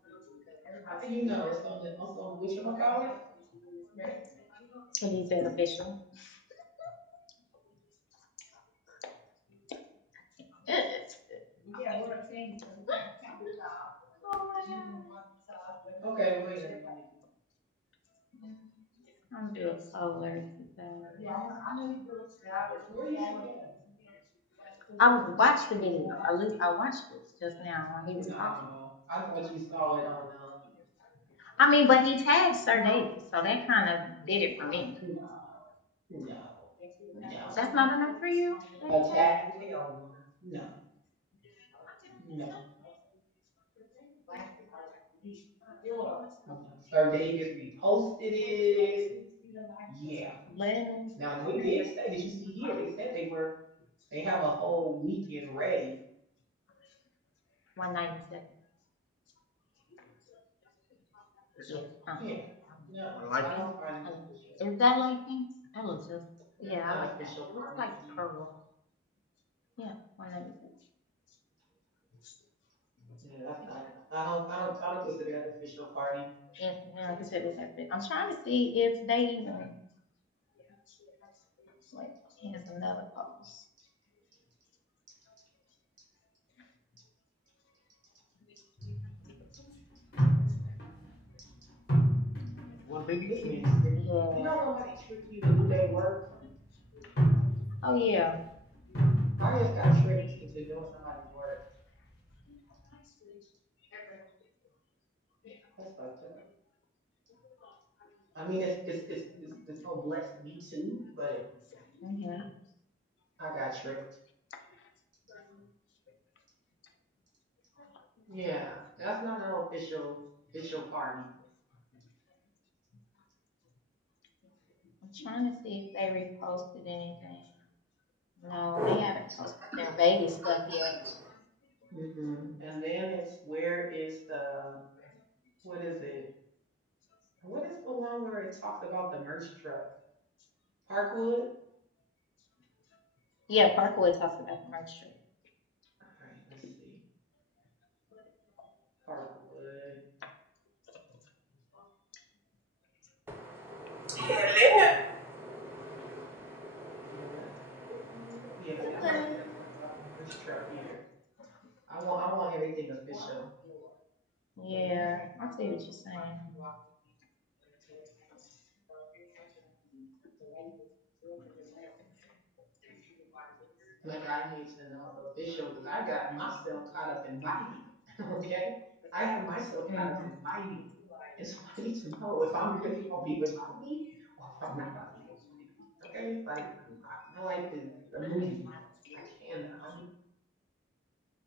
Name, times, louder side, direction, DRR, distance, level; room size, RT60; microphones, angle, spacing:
voice 1, 0.1-1.0 3.6-4.2 4.7-6.4 6.8-6.9 9.0-9.1 10.7-11.0 11.3-11.4 11.7-13.9 14.2-16.1 16.8-16.9 18.4-18.7 19.3-20.4 20.8-23.5 24.1-24.2 24.6-28.5 31.6-34.9 36.8-39.2 41.7-42.2 42.5-42.6 44.0-44.9 45.2-45.4 45.7-46.6 49.5-49.9 50.5-51.1 52.6-52.8 57.8-58.4 61.6-62.2 63.1-63.7 64.0-64.2 64.6-65.5 65.7-66.2 66.6-67.9 68.2-68.5 69.8-69.9 70.2-70.7 76.6-79.7 81.6-82.1 82.4-83.6 92.9-93.6 94.0-94.6 96.9-97.1 97.3-97.5 97.8-98.4 98.9-99.0 102.5-102.6 103.2-103.4 103.9-104.2 105.4-105.6 107.6-107.7 112.0-112.4 115.3-115.5 125.0-127.4 128.4-129.5 129.8-131.0 143.5-145.1 148.1-148.2 151.7-151.8 158.8-159.7 160.7-160.9 163.1-163.3 163.7-163.9 164.6-166.7 167.9-168.0 168.9-169.1 169.4-169.5 169.9-170.1 170.4-170.7 171.2-171.9 172.8-172.9 173.3-173.5 175.0-175.1 179.9-180.3 181.1-181.4 185.5-185.6 186.0-186.2 189.1-189.3, left 4 dB, 75° left, 4 dB, 0.4 m, -32 dB
voice 2, 0.9-3.1 16.0-17.0 22.9-23.8 28.2-30.6 34.3-34.4 35.0-35.7 36.1-36.7 37.1-37.6 38.9-40.8 42.2-42.6 46.5-49.1 49.9-50.4 51.2-53.5 54.1-56.0 62.2-62.5 62.9-64.6 66.6-68.2 73.2-76.3 92.9-96.3 99.4-101.6 105.8-106.4 108.3-111.4 113.4-114.0 118.3-120.2 120.5-121.3 131.9-134.8 135.6-136.3 137.4-139.9 140.9-141.5 146.0-147.0 149.1-150.0 157.1-159.4 159.7-161.0 161.9-163.5 174.0-177.8 178.2-178.8 179.1-180.9 181.4-184.0 184.4-185.3 186.0-188.7 189.1-190.0, right 1 dB, 85° right, -4 dB, 1.0 m, -35 dB
sound 1, 88.8-89.3 90.1-90.9 91.9-93.0 93.4-94.6 95.2-96.1 97.2-97.9 98.9-100.6, right 1 dB, 55° left, 0.7 m, -27 dB
voice 3, 153.3-158.6 159.6-159.8, right 1 dB, 10° right, -1 dB, 0.4 m, -30 dB
2.4 x 2.3 x 2.6 m, 0.71 s
head